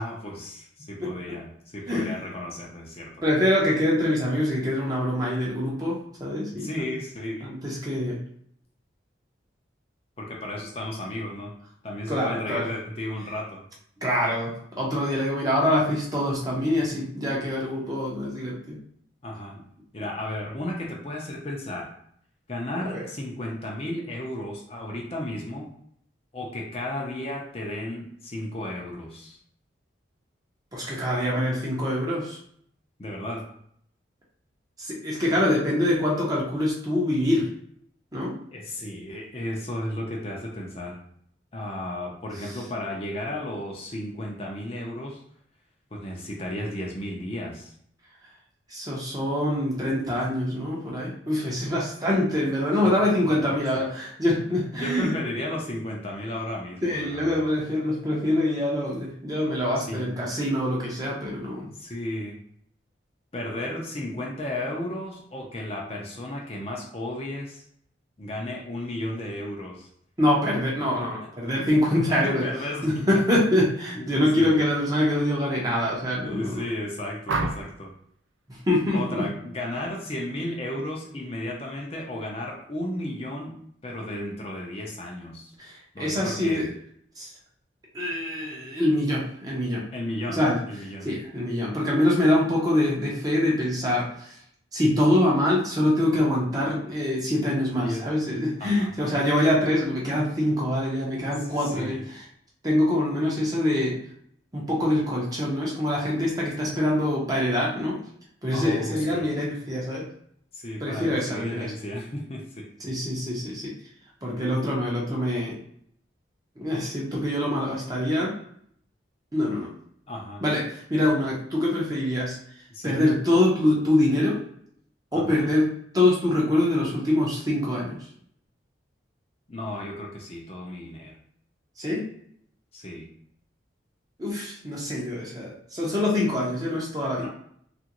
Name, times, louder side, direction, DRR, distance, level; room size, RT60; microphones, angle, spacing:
voice 1, 0.0-3.1 6.5-7.5 10.2-11.5 11.8-13.6 19.2-19.6 19.9-21.9 22.5-25.7 26.3-29.4 33.0-33.5 38.5-41.0 41.5-45.2 45.9-47.7 52.8-52.9 53.7-53.8 54.7-57.5 59.8-60.0 61.7-62.4 63.3-67.6 68.2-69.9 71.8-73.2 73.9-74.1 74.4-74.6 76.2-77.9 78.9-85.5 85.9-86.7 89.9-90.4 90.7-91.1 97.7-98.1 98.6-98.9 101.4-102.0 108.5-109.3 110.5-112.7 120.1-120.4 122.7-123.0 125.1-125.5 129.5-131.1 132.7-133.1 137.2-137.3, left 1 dB, 30° left, -1 dB, 0.6 m, -34 dB
voice 2, 1.0-1.4 1.9-2.2 3.2-6.7 7.4-8.2 12.1-12.7 14.0-18.8 22.8-23.0 30.7-32.4 34.8-37.5 38.1-38.4 48.7-55.1 56.8-61.7 70.2-72.5 72.8-76.6 78.5-79.3 85.6-86.7 87.2-87.3 87.9-89.9 90.3-90.6 91.0-94.4 94.7-102.2 102.6-104.0 104.5-108.0 108.4-110.1 110.8-111.7 112.8-113.7 114.2-115.6 116.6-118.4 119.3-119.7 120.4-122.4 122.8-124.4 125.1-128.1 131.8-132.1 134.2-137.3, left 1 dB, 20° right, -4 dB, 0.7 m, -25 dB
sound 1, 77.3-77.9 79.6-79.9 80.3-80.7, right 3 dB, 80° right, 0.5 m, -30 dB
3.0 x 2.5 x 2.9 m, 0.65 s
head